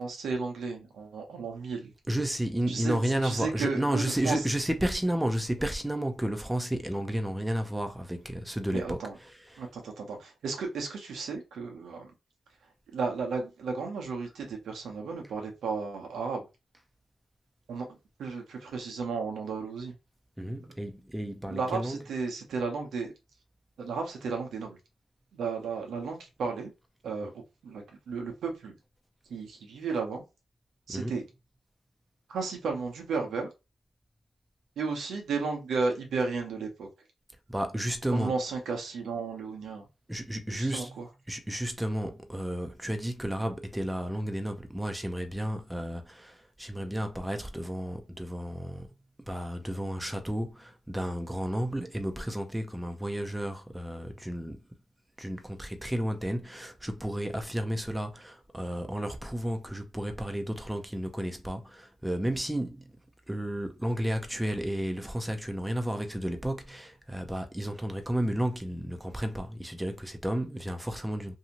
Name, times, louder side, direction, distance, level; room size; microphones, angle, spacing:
voice 1, 0.0-1.9 2.7-4.4 8.7-9.1 9.6-12.1 12.9-16.4 17.7-17.9 18.2-19.9 21.5-23.1 23.8-24.8 25.3-26.7 27.0-27.3 27.6-28.7 29.3-30.2 30.9-31.2 32.3-33.5 34.8-36.9 38.1-39.9 40.5-41.0, right 4 dB, 80° right, 0.8 m, -33 dB
voice 2, 2.1-9.6 20.4-22.0 30.9-31.1 37.5-38.3 40.1-40.9 41.3-48.9 49.3-54.6 55.2-62.8 63.3-71.4, right 1 dB, 10° right, 0.6 m, -32 dB
2.7 x 2.4 x 2.9 m
supercardioid pair, 45°, 0 cm